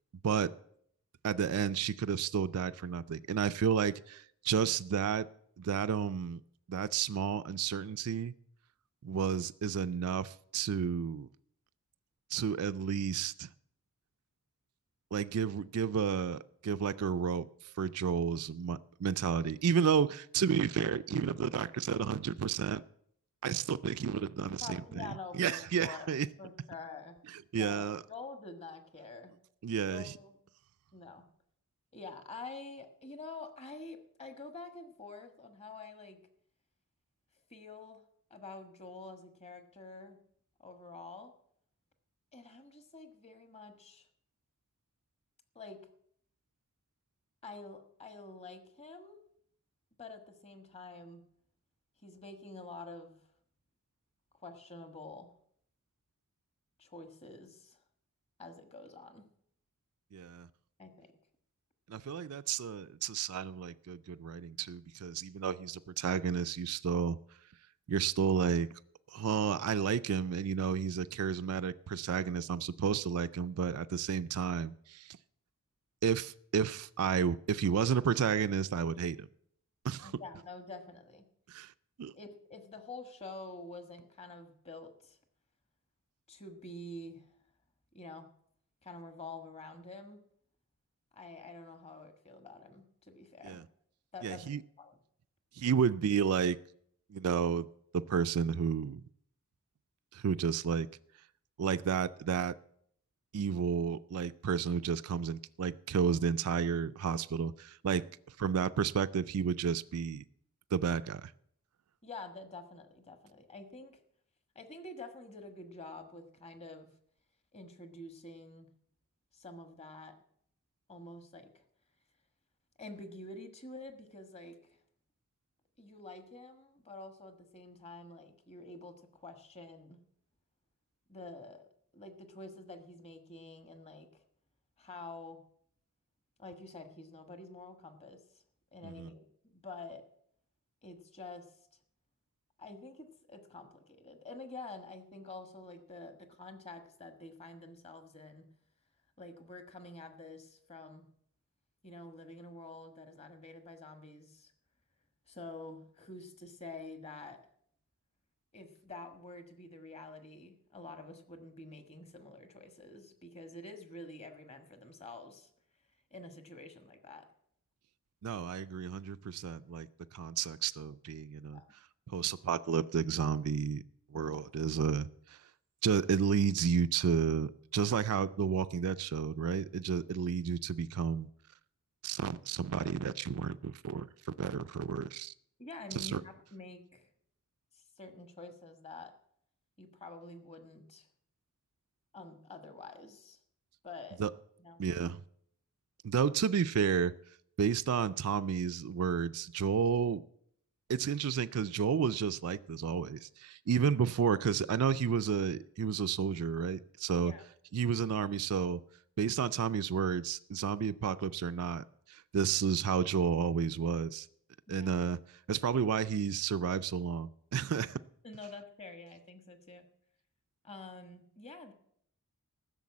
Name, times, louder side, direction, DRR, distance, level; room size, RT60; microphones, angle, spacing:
voice 1, 1.2-5.3 5.6-6.4 6.7-8.3 9.0-11.3 12.3-13.5 15.1-17.5 17.8-22.8 23.4-24.8 25.4-26.3 27.5-28.0 29.6-30.1 60.1-60.5 61.9-67.2 67.9-68.7 69.1-75.2 76.0-79.3 79.8-80.1 81.5-81.7 82.0-82.1 93.4-93.6 94.2-94.6 95.6-96.6 97.1-97.7 97.9-99.0 100.1-100.9 101.6-102.5 103.3-108.1 108.4-110.2 110.7-111.3 138.8-139.1 168.2-169.9 170.1-171.6 172.1-173.8 174.1-175.1 175.8-181.3 182.0-185.3 185.9-186.2 194.2-194.3 194.8-195.2 196.0-197.1 197.6-200.2 200.9-207.3 207.7-208.8 209.2-211.8 212.1-214.3 214.7-215.2 215.5-218.0, right 7 dB, 90° right, 16 dB, 0.4 m, -31 dB
voice 2, 24.6-26.1 26.4-27.2 27.6-29.3 29.8-30.4 30.9-31.2 31.9-36.2 37.5-38.0 38.3-40.2 40.6-41.3 42.3-44.1 45.5-45.8 47.4-49.2 50.0-51.2 52.0-53.2 54.4-55.3 56.8-57.8 58.4-59.3 60.8-61.1 80.0-81.3 82.1-85.2 86.3-87.3 87.9-88.3 88.8-90.2 91.1-93.6 94.1-94.4 94.8-95.0 112.0-114.0 114.5-116.9 117.5-118.7 119.3-120.1 120.9-121.6 122.8-124.8 125.8-130.0 131.1-134.2 134.8-135.4 136.4-138.2 138.7-140.0 140.8-141.4 142.6-148.4 149.2-151.1 151.8-154.5 155.3-157.4 158.5-165.5 166.1-167.3 171.5-171.6 174.1-174.4 185.6-187.1 187.7-189.1 189.8-191.1 192.1-193.4 193.8-194.2 194.6-194.8 207.2-207.4 214.7-214.9 218.2-219.8 220.6-221.7, left 3 dB, 30° left, 8 dB, 1.4 m, -48 dB
14.5 x 6.7 x 8.4 m, 0.66 s
head